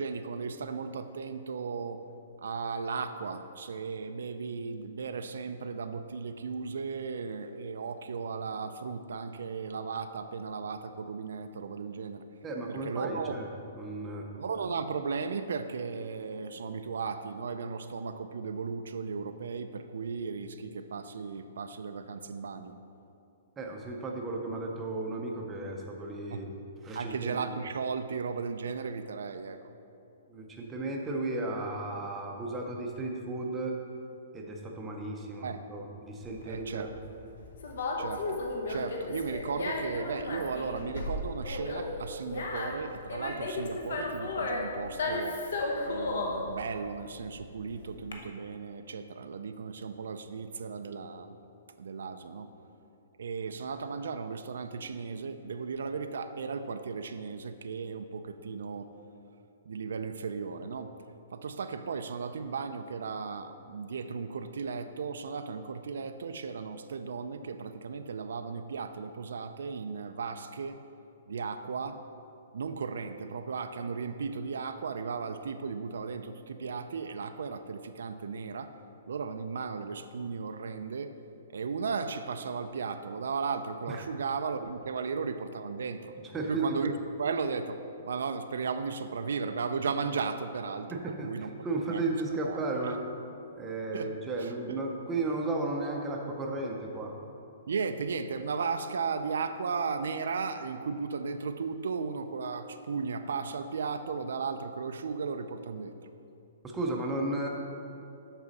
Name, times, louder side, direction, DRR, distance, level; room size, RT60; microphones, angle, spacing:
voice 1, 0.0-2.0 2.4-12.2 12.7-13.4 14.3-22.7 26.3-26.4 26.9-29.6 35.4-35.6 36.5-36.9 38.0-38.4 38.7-45.4 45.8-51.4 51.8-52.5 53.2-58.9 59.7-60.9 61.3-70.8 71.3-72.0 72.5-78.7 79.1-81.1 81.5-86.1 86.5-91.5 91.9-92.0 92.5-92.6 93.9-94.1 94.4-94.8 97.7-106.0, right 5 dB, 80° right, 9 dB, 0.4 m, -35 dB
voice 2, 12.4-13.5 13.8-14.3 23.6-26.5 26.8-27.5 30.3-33.7 34.3-36.9 83.9-84.1 86.3-86.9 90.9-93.0 93.6-97.1 106.6-107.5, right 2 dB, 10° right, 0 dB, 0.5 m, -34 dB
Conversation, 36.2-48.1, left 2 dB, 65° left, 1.0 m, -34 dB
7.9 x 6.0 x 4.0 m, 2.7 s
hypercardioid pair, 180°, 0 cm